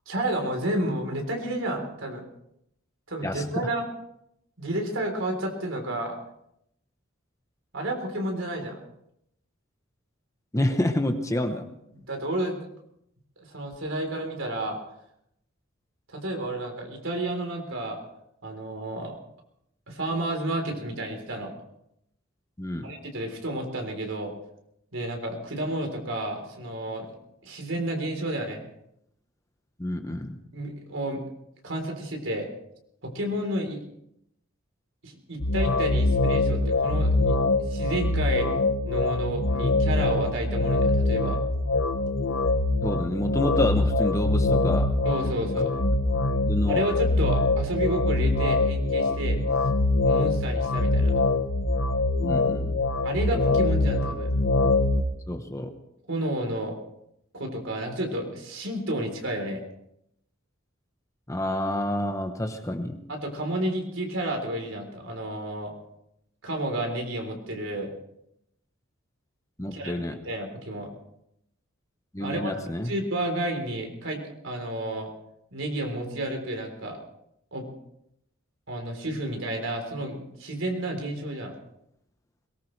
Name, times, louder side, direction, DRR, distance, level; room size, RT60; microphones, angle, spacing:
voice 1, 0.1-2.3 3.1-3.9 4.6-6.2 7.7-8.8 11.9-12.7 13.4-14.8 16.1-18.0 18.4-19.2 19.9-21.5 22.8-24.3 24.9-27.1 27.4-28.6 30.5-31.2 31.6-32.5 33.0-33.8 35.0-38.5 38.8-41.4 45.1-45.8 46.7-49.4 50.0-51.1 53.0-54.3 56.1-56.8 57.3-59.6 63.1-65.7 66.4-67.9 69.7-70.9 72.2-72.6 72.8-75.1 75.5-77.0 77.5-77.7 78.7-81.5, right 1 dB, 75° right, 3 dB, 3.9 m, -31 dB
voice 2, 10.5-11.7 22.6-22.9 29.8-30.4 42.8-44.9 46.5-46.8 52.2-52.8 55.3-55.7 61.3-63.0 69.6-70.2 72.1-72.9, left 1 dB, 15° left, 6 dB, 1.0 m, -28 dB
sound 1, 35.4-55.0, left 2 dB, 70° left, 1.1 m, -24 dB
22.0 x 19.0 x 3.3 m, 0.77 s
head